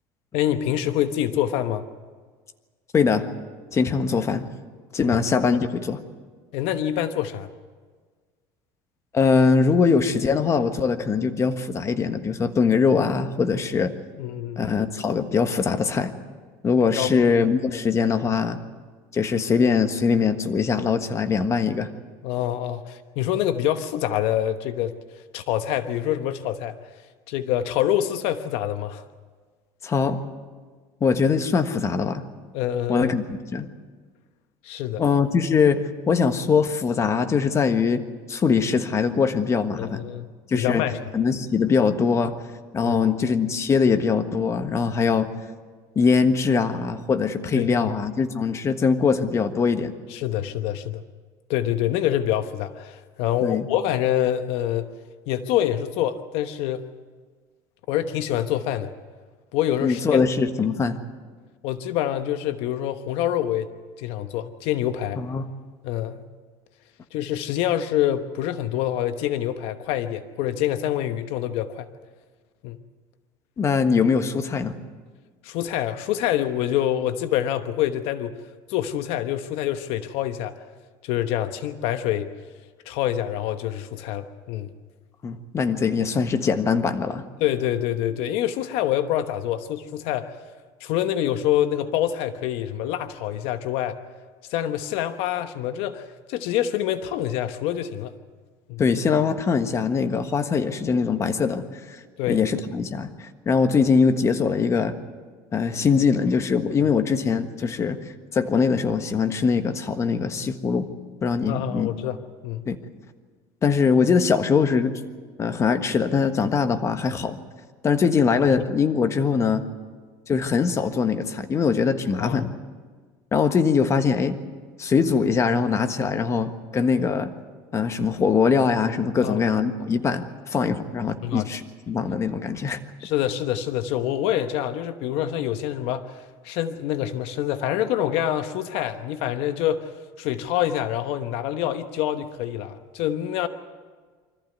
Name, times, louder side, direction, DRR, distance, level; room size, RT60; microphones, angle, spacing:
voice 1, 0.3-1.8 5.0-5.2 6.5-7.5 14.2-14.6 16.9-17.1 17.7-17.8 22.2-25.0 25.3-26.8 27.3-29.0 32.5-33.1 34.6-35.0 39.8-40.3 40.5-41.0 42.8-43.0 47.5-47.9 50.1-51.0 51.5-54.9 55.3-56.9 57.9-58.9 59.5-60.2 61.6-63.7 64.0-65.2 65.8-66.2 67.1-71.9 72.6-72.8 75.4-78.4 78.7-80.5 81.0-82.3 82.8-84.7 87.4-90.3 90.8-94.0 94.5-98.1 98.7-98.8 102.2-102.4 106.8-106.9 111.5-112.2 112.4-112.6 122.2-122.5 129.2-129.4 131.2-131.6 133.0-139.9 140.2-143.5, left 11 dB, 70° left, 9 dB, 1.1 m, -26 dB
voice 2, 2.9-3.3 3.7-4.5 4.9-6.0 9.1-13.9 14.6-16.1 16.6-18.6 19.1-21.9 29.8-30.2 31.0-32.2 32.9-33.7 35.0-38.0 38.3-40.0 40.5-40.8 41.1-42.3 42.7-45.3 45.9-49.9 53.4-53.7 59.8-61.0 65.2-65.5 73.6-74.7 85.2-87.2 98.8-102.0 102.3-104.9 105.5-108.0 108.3-110.9 111.2-111.9 112.6-112.8 113.6-115.0 115.4-117.4 117.8-119.6 120.3-122.5 123.3-124.4 124.8-127.3 127.7-132.8, left 5 dB, 30° left, 8 dB, 1.4 m, -22 dB
25.0 x 14.5 x 9.5 m, 1.5 s
cardioid pair, 130°, 10 cm